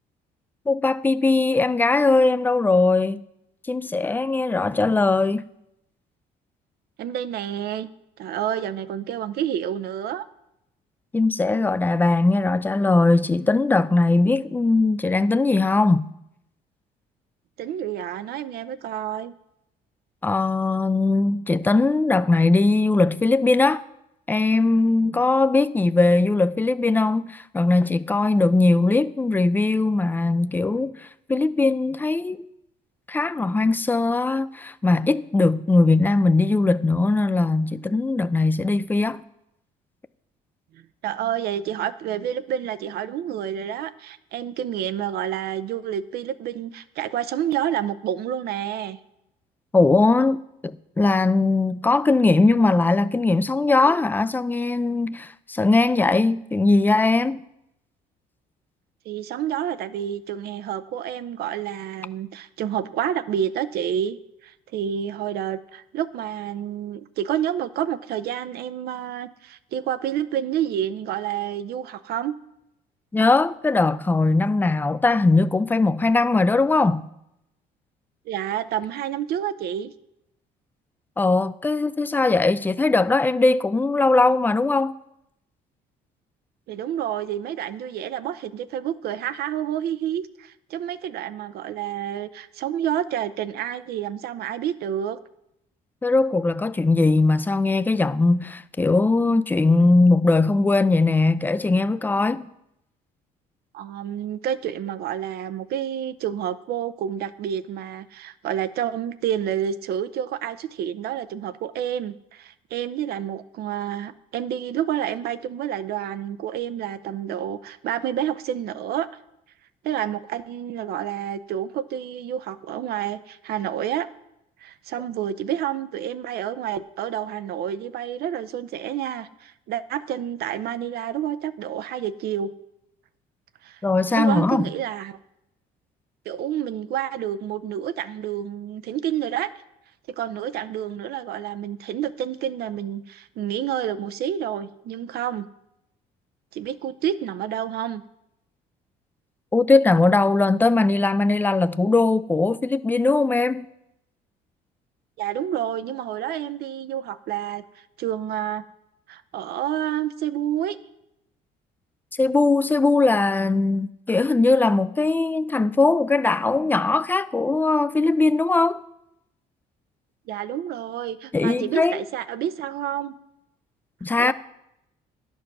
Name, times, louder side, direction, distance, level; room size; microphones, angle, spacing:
voice 1, 0.7-3.2 3.7-5.4 11.1-16.1 20.2-23.8 24.3-32.4 33.1-39.2 49.7-57.4 73.1-77.1 81.2-84.9 96.0-102.4 133.8-134.7 149.5-153.7 162.2-168.8 171.3-172.0 174.0-174.3, left 3 dB, 10° left, 0.4 m, -20 dB
voice 2, 7.0-7.9 8.2-10.2 17.6-19.3 40.7-49.0 59.1-72.3 78.3-79.9 86.7-95.2 103.7-119.1 119.8-124.1 124.6-132.5 133.6-133.8 134.1-135.2 136.3-139.5 140.2-145.5 146.5-148.0 155.2-157.6 158.0-158.7 159.1-160.8 170.3-173.1 174.2-174.3, right 10 dB, 70° right, 0.7 m, -29 dB
11.0 x 7.1 x 6.1 m
cardioid pair, 110°, 17 cm